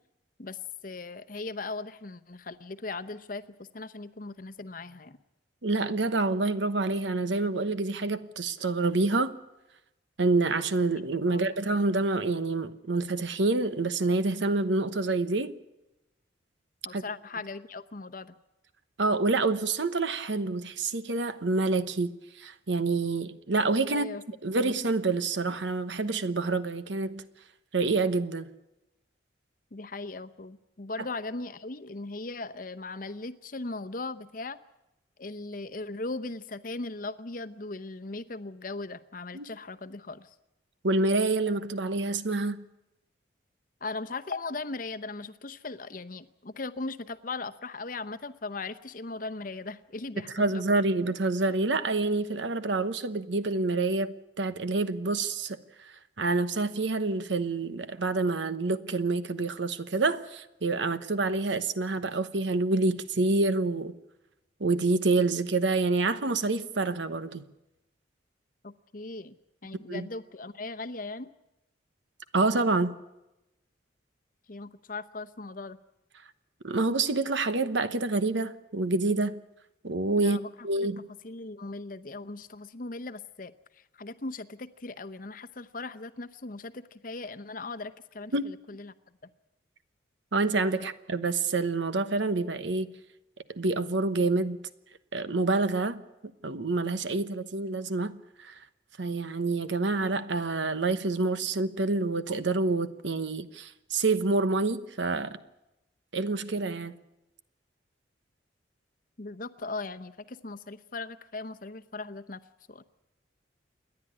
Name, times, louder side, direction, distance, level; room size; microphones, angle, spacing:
voice 1, 0.4-5.2 11.3-11.4 16.8-18.3 23.9-24.2 24.5-24.7 29.7-34.6 35.2-40.3 43.8-50.6 68.6-69.3 69.6-71.3 74.5-75.8 80.2-80.9 81.2-88.9 90.8-90.9 109.2-112.4 112.7-112.8, left 3 dB, 45° left, 0.8 m, -38 dB
voice 2, 5.6-9.4 10.2-15.5 16.9-17.0 19.0-24.2 24.4-27.3 27.7-28.5 39.3-39.5 40.8-42.6 50.3-63.9 64.6-67.4 69.9-70.1 72.3-73.0 76.6-79.4 79.8-81.0 88.3-88.5 90.3-92.9 93.5-94.6 95.1-96.0 96.4-98.5 99.0-105.4 106.1-106.9, right 3 dB, 75° right, 1.0 m, -27 dB
28.5 x 11.0 x 9.8 m
head